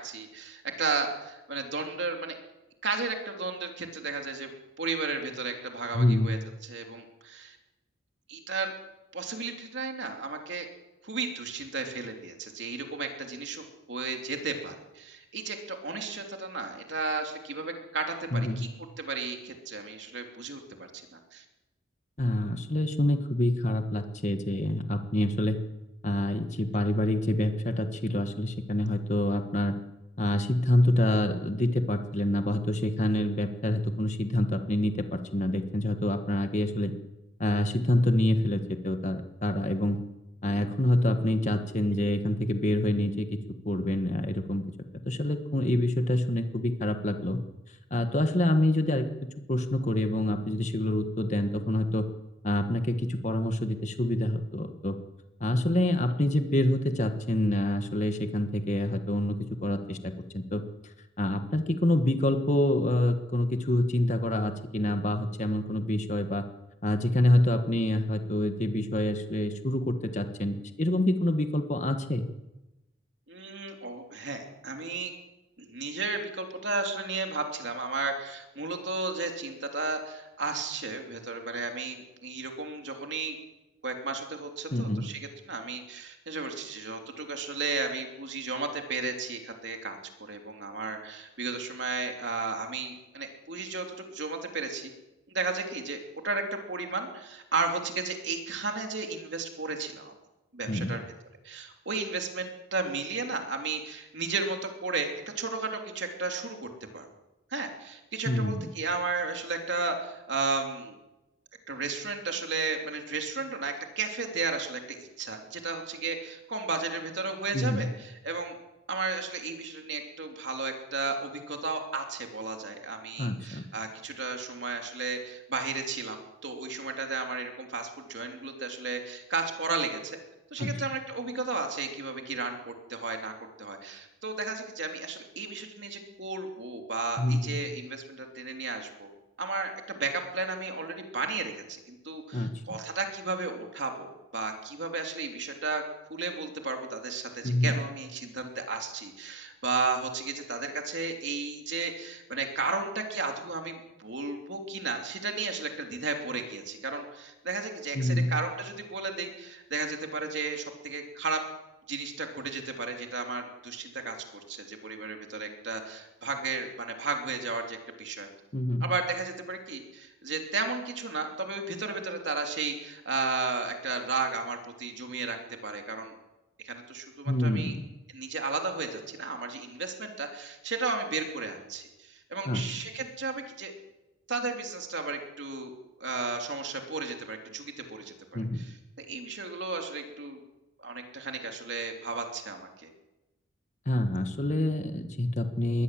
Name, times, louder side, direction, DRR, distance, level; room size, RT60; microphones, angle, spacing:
voice 1, 0.0-2.3 2.8-4.5 4.8-7.6 8.3-8.7 9.1-10.7 11.0-18.7 19.0-20.6 20.9-21.4 73.3-75.1 75.6-83.4 83.8-94.9 95.3-96.0 96.2-96.4 96.7-100.1 100.5-101.0 101.4-107.1 107.5-111.0 111.7-118.6 118.9-130.2 130.5-133.3 133.6-139.1 139.4-145.8 146.1-161.4 161.9-168.3 168.8-175.4 175.6-176.1 176.6-177.7 178.1-183.7 184.3-185.7 186.0-190.4 190.8-192.9, right 3 dB, 65° right, 4 dB, 3.1 m, -34 dB
voice 2, 5.9-6.3 18.3-18.7 22.2-25.6 26.0-29.7 30.2-36.9 37.4-40.0 40.4-43.3 43.6-44.6 45.0-47.4 47.9-49.1 49.5-52.1 52.4-55.0 55.4-60.6 61.2-66.4 66.8-72.3 84.7-85.1 100.7-101.0 108.2-108.6 117.5-117.9 123.2-123.6 130.6-130.7 137.2-137.6 142.3-142.5 147.4-147.8 157.9-158.4 168.5-168.8 177.3-177.8 182.4-182.6 188.3-188.6 193.9-195.8, left 1 dB, 35° left, 8 dB, 1.5 m, -27 dB
22.0 x 17.5 x 7.6 m, 0.99 s
head